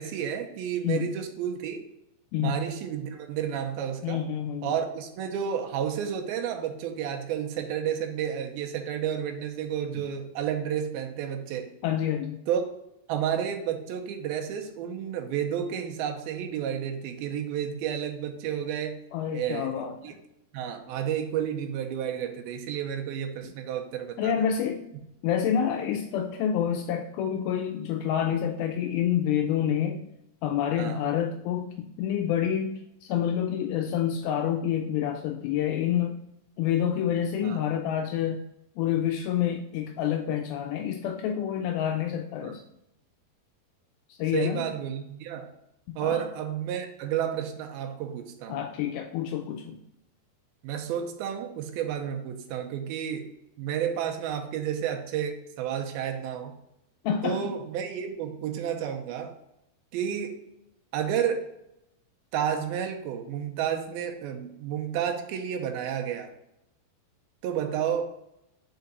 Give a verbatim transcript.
ऐसी है कि मेरी हम्म जो स्कूल थी, हम्म महर्षि विद्या मंदिर नाम था उसका। हम्म हम्म हम्म और उसमें जो हाउसेस होते हैं ना बच्चों के, आजकल सैटरडे संडे, ये सैटरडे और वेडनेसडे को जो अलग ड्रेस पहनते हैं बच्चे, हाँ जी हाँ जी। तो हमारे बच्चों की ड्रेसेस उन वेदों के हिसाब से ही डिवाइडेड थी कि ऋग्वेद के अलग बच्चे हो गए। अरे क्या बात है। ए, हाँ, आधे इक्वली डिवाइड करते थे, इसीलिए मेरे को ये प्रश्न का उत्तर अरे पता यार, था। वैसे वैसे ना इस तथ्य को, इस फैक्ट को भी कोई जुटला नहीं सकता कि इन वेदों ने हमारे हाँ भारत को कितनी बड़ी, समझ लो कि संस्कारों की एक विरासत दी है। इन वेदों की वजह से ही हाँ भारत आज पूरे विश्व में एक अलग पहचान है। इस तथ्य को कोई नकार नहीं सकता हाँ, वैसे। सही है सही ना। बात बोली भैया। और हाँ अब मैं अगला प्रश्न आपको पूछता हूँ। हाँ ठीक है, पूछो पूछो। मैं सोचता हूँ उसके बाद मैं पूछता हूँ, क्योंकि मेरे पास में आपके जैसे अच्छे सवाल शायद ना हो। तो मैं ये पू- पूछना चाहूंगा कि अगर ताजमहल को मुमताज ने अ, मुमताज के लिए बनाया गया, तो बताओ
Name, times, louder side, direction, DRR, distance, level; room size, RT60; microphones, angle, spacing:
voice 1, 0.0-1.8 2.4-4.2 4.6-11.7 12.5-12.6 13.1-19.0 19.3-20.1 20.5-24.5 30.8-31.1 37.4-37.6 42.4-42.5 44.3-45.5 46.0-48.6 50.6-53.3 53.6-56.6 57.2-59.3 59.9-60.4 60.9-61.4 62.3-66.3 67.4-68.1, right 9 dB, 75° right, 4 dB, 2.4 m, -31 dB
voice 2, 4.0-4.8 11.8-12.4 19.1-20.2 24.2-24.8 25.2-30.1 30.4-36.2 36.6-38.4 38.8-42.6 44.1-44.6 45.9-46.3 48.5-49.8 57.0-57.6, left 9 dB, 85° left, 4 dB, 2.1 m, -28 dB
5.7 x 4.7 x 3.9 m, 0.83 s
omnidirectional pair, 4.7 m